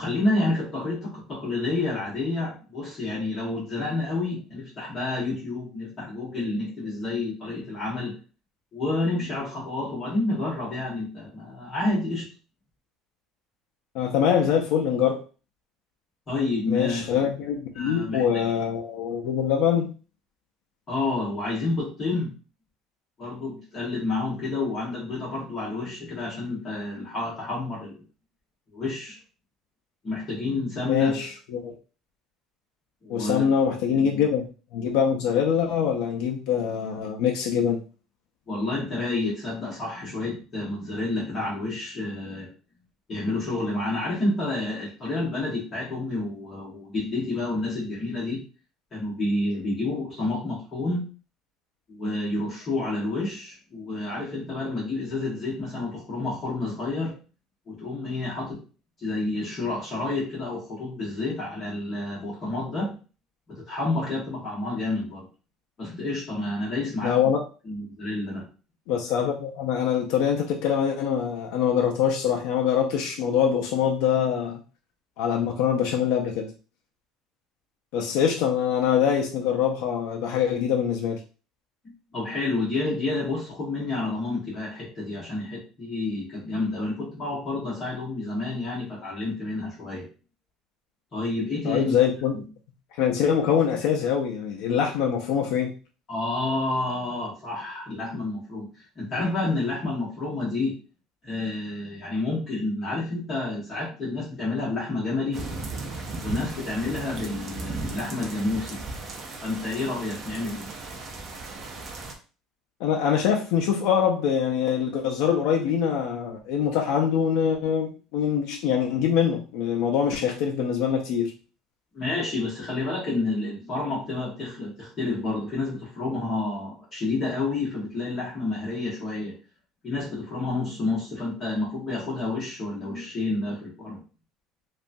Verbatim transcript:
خلّينا يعني في الطريقة التقليدية العادية، بُص يعني لو اتزنقنا أوي نفتح بقى يوتيوب، نفتح جوجل، نكتب إزاي طريقة العمل، ونمشي على الخطوات وبعدين نجرّب يعني أنت ما عادي قشطة. آه تمام زي الفل نجرب. طيب ماشي خلينا ماشي. نجيب آآ دقيق و محتاجين ونجيب اللبن. آه، وعايزين بيضتين برضه بتتقلّب معاهم كده، وعندك بيضة برضه على الوش كده عشان ت الح تحمّر ال الوش، ومحتاجين سمنة ماشي و وسمنة ومحتاجين نجيب جبن، نجيب بقى موتزاريلا والّا نجيب ميكس جبن؟ والله أنت رايق تصدّق صح شوية موتزاريلا كده على الوش يعملوا شغل معانا، عارف أنت الطريقة البلدي بتاعة أمي و وجدتي بقى والناس الجميلة دي، كانوا بي بيجيبوا بقسماط مطحون ويرشوه على الوش، وعارف أنت بقى لمّا تجيب إزازة زيت مثلًا وتخرمها خُرم صغير، وتقوم إيه حاطط زي شرا شرايط كده أو خطوط بالزيت على البقسماط ده، بتتحمّر كده بتبقى طعمها جامد برضه، بس قشطة أنا أنا دايس معاك لا في وأنا الموتزاريلا ده. بس على فكرة أنا أنا الطريقة اللي أنت بتتكلم عليها دي أنا أنا ما جربتهاش صراحة، يعني ما جربتش موضوع البقسماط ده على المكرونة البشاميل قبل كده. بس قشطة أنا أنا دايس نجربها، ده حاجة جديدة بالنسبة لي. طب حلو دي دي بُص خُد منّي على ضمانتي بقى الحتّة دي، عشان الحتّة دي كانت جامدة أوي، أنا كنت باقعد برضه أساعد أمي زمان يعني فاتعلّمت منها شوية. طيب إيه طيب تاني؟ زي الفل. إحنا نسينا مكون أساسي أوي، يعني اللحمة المفرومة فين؟ آه صح، اللحمة المفرومة، أنت عارف بقى إن اللحمة المفرومة دي آآ يعني ممكن عارف أنت ساعات الناس بتعملها بلحمة جملي، وناس بتعملها بال باللحمة الجاموسي، فأنت إيه رأيك نعمل إيه؟ أنا أنا شايف نشوف أقرب يعني الجزار القريب لينا إيه المتاح عنده ون ونش يعني نجيب منه، الموضوع مش هيختلف بالنسبة لنا كتير. ماشي، بس خلّي بالك إن ال الفرمة بتبقى بتخ بتختلف برضه، في ناس بتفرمها شديدة أوي، فبتلاقي اللحمة مهرية شوية، في ناس بتفرمها نُص، نُص، فأنت المفروض بياخدها وِش والّا وشّين ده في الفرن.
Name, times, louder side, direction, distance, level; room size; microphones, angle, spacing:
voice 1, 0.0-8.1 8.7-12.3 16.3-17.2 17.7-18.5 20.9-22.3 23.2-28.0 28.7-29.2 30.0-31.1 33.0-33.4 33.9-34.3 38.5-42.5 43.1-48.4 48.9-51.1 51.9-57.2 57.7-58.6 59.0-62.9 63.5-65.3 65.8-67.3 67.6-68.4 82.1-90.1 91.1-92.0 92.3-92.4 96.1-98.6 98.9-100.7 101.2-105.4 106.2-108.8 109.4-110.7 121.9-129.4 129.8-134.0, left 2 dB, 25° left, 1.2 m, -29 dB
voice 2, 13.9-15.2 16.7-19.9 30.9-31.7 33.1-37.8 67.0-67.4 68.9-74.6 75.2-76.5 77.9-81.2 91.7-92.3 92.9-95.7 112.8-121.3, left 8 dB, 80° left, 0.4 m, -24 dB
sound 1, 105.3-112.1, right 3 dB, 30° right, 0.5 m, -36 dB
2.9 x 2.3 x 2.6 m
cardioid pair, 160°, 0 cm